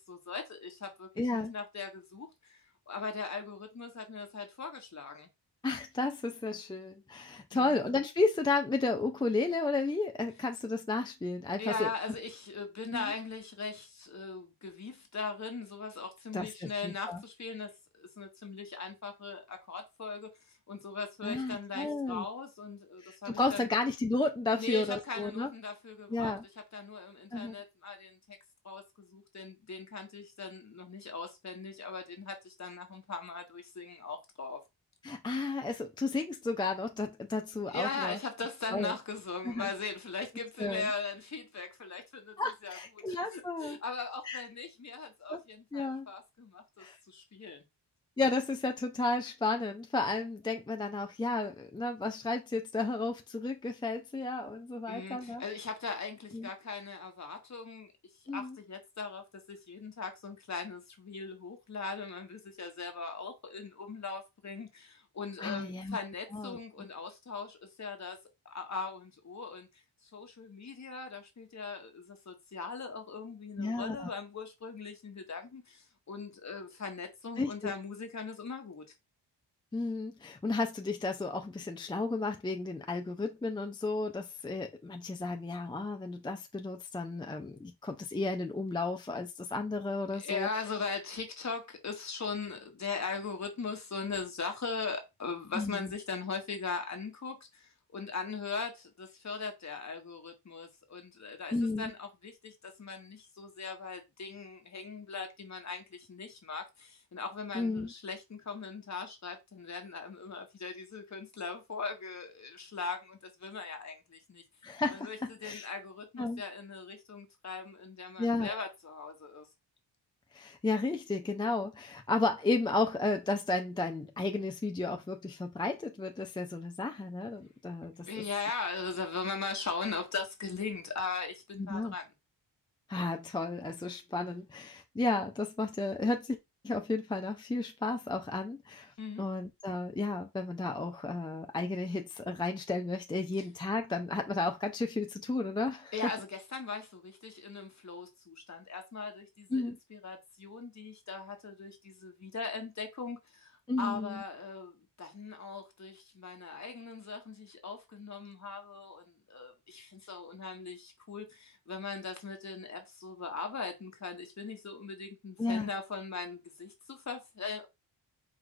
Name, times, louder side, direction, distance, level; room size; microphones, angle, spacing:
voice 1, 0.1-5.3 7.5-7.8 11.6-23.6 24.6-26.3 26.7-28.4 28.6-34.6 37.7-42.3 42.6-42.8 43.0-47.6 54.9-57.9 58.3-68.2 68.4-69.7 70.0-78.9 90.1-114.4 114.9-119.5 128.0-132.0 139.0-139.2 145.9-149.6 149.9-167.7, left 4 dB, 40° left, 1.2 m, -40 dB
voice 2, 1.2-1.5 5.6-11.9 12.9-13.1 16.3-17.2 21.2-22.3 23.0-25.5 26.1-26.4 27.3-27.6 35.0-38.2 38.7-38.9 39.4-39.7 40.6-40.9 42.4-43.8 44.2-44.4 45.3-45.4 45.7-46.1 46.8-47.0 48.2-55.4 56.3-56.5 58.3-58.6 65.4-66.0 66.3-66.6 73.6-74.1 77.4-77.7 79.7-90.5 95.5-95.9 101.5-101.9 107.5-107.9 114.6-115.7 116.2-116.4 118.2-118.6 120.3-128.1 131.6-131.9 132.9-136.4 136.6-146.1 149.5-149.8 153.7-154.2 165.4-165.7, left 3 dB, 10° left, 0.3 m, -33 dB
4.6 x 2.4 x 3.7 m
wide cardioid pair, 110°, 42 cm